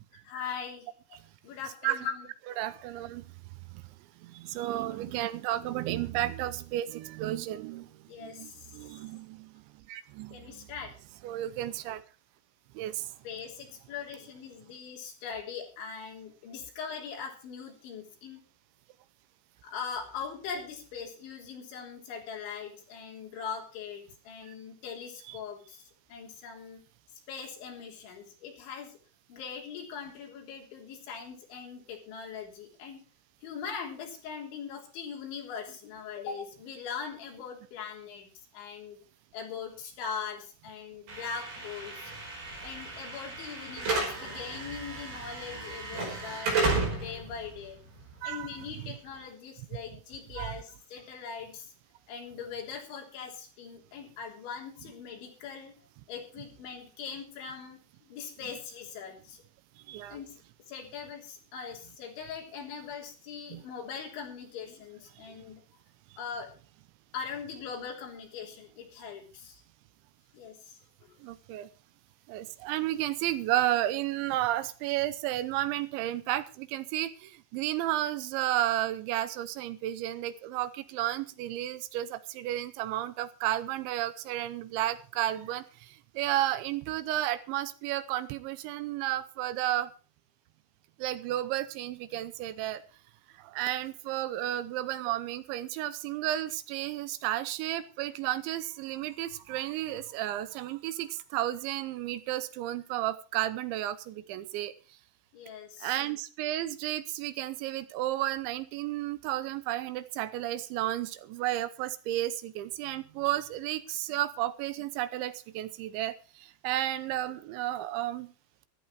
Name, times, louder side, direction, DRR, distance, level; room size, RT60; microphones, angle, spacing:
voice 1, 0.2-1.2 1.4-2.3 8.1-8.9 10.3-10.9 13.2-18.4 19.6-26.8 27.3-28.9 29.3-33.0 33.4-38.3 38.5-39.0 39.3-42.2 42.6-46.6 47.0-47.8 48.3-51.7 52.1-55.7 56.1-57.8 58.1-59.4 60.1-60.4 60.7-65.6 66.2-66.5 67.1-69.6 70.3-70.8 71.1-71.2 105.3-105.9 114.1-114.2, left 6 dB, 75° left, 1 dB, 5.6 m, -41 dB
voice 2, 2.6-3.2 3.7-3.8 4.2-7.9 8.2-10.7 11.2-12.0 12.7-13.1 24.5-24.6 25.3-25.4 48.2-49.0 50.4-50.5 59.9-60.2 63.5-63.6 65.2-65.3 71.2-71.7 72.3-89.9 91.0-92.8 93.4-104.7 105.8-118.3, right 14 dB, 80° right, 14 dB, 3.0 m, -32 dB
Slam / Alarm, 41.1-49.2, right 3 dB, 55° right, 7.3 m, -34 dB
14.5 x 13.0 x 4.6 m, 0.34 s
omnidirectional pair, 5.5 m